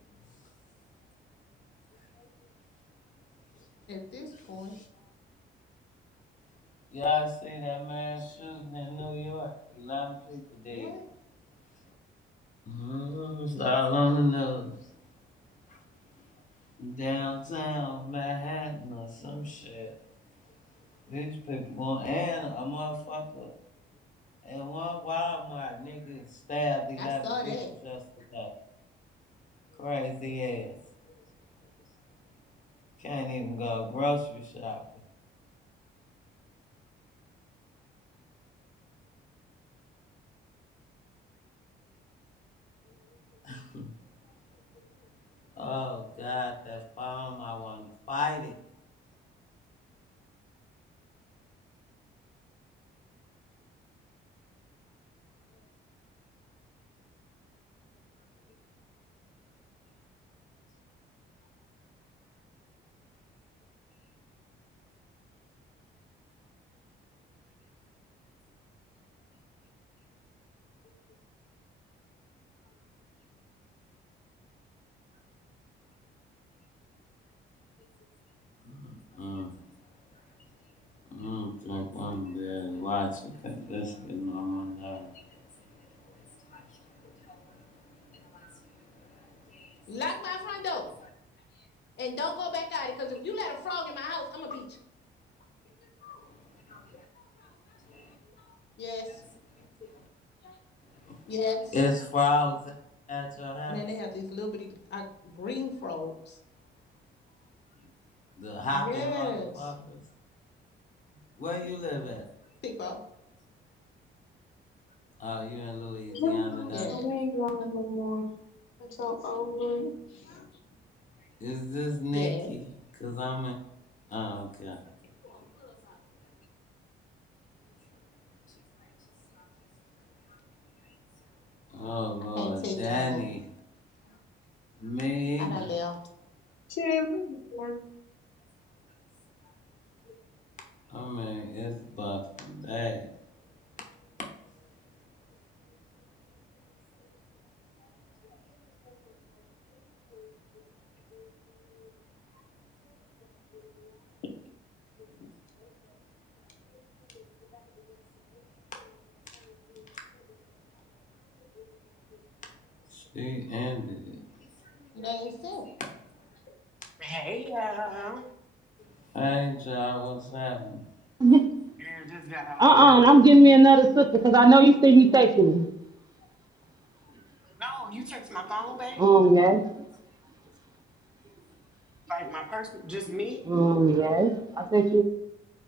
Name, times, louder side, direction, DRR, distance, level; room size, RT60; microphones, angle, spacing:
voice 1, 3.9-4.7 10.7-11.0 27.0-27.7 89.9-90.9 91.5-91.7 92.0-94.6 95.8-96.3 97.4-98.0 98.4-99.2 100.4-100.6 101.3-101.8 103.7-106.4 108.7-109.9 112.6-113.0 116.1-116.2 116.5-117.1 120.3-120.4 122.1-122.5 125.2-126.0 132.3-133.3 134.1-134.2 135.4-136.0 164.9-165.6, left 4 dB, 60° left, 3 dB, 1.1 m, -36 dB
voice 2, 6.9-11.0 12.7-14.7 15.7-15.8 16.8-19.9 21.1-23.5 24.4-27.6 27.8-28.5 29.8-30.7 33.0-34.8 43.4-43.9 45.5-48.5 78.6-79.5 81.1-85.2 86.0-86.1 86.5-86.8 87.2-87.6 88.3-88.5 89.1-89.8 96.7-97.0 97.9-98.1 99.8-99.9 101.0-101.2 101.7-102.7 103.1-103.8 108.4-110.0 111.4-112.2 115.2-116.9 121.4-122.6 122.9-123.5 124.1-124.8 129.4-129.5 131.7-133.4 134.8-135.7 140.9-143.1 148.9-149.0 150.1-150.3 151.1-151.3 151.7-151.9 153.5-153.9 155.0-155.1 155.6-155.7 157.1-157.2 158.7-158.9 159.3-159.8 161.5-161.6 162.9-164.2 164.8-164.9 169.1-170.8, left 2 dB, 40° left, 2 dB, 1.3 m, -33 dB
voice 3, 116.1-118.3 118.8-120.4 136.7-137.7, left 3 dB, 85° left, 2 dB, 0.9 m, -32 dB
voice 4, 167.0-168.3 171.8-173.0 177.6-179.0 182.1-183.4, equal, 5° right, 1 dB, 1.0 m, -35 dB
voice 5, 172.6-175.7 179.0-179.6 183.5-185.0, right 2 dB, 20° right, 6 dB, 0.5 m, -17 dB
4.7 x 4.2 x 2.2 m, 0.79 s
cardioid pair, 90°, 20 cm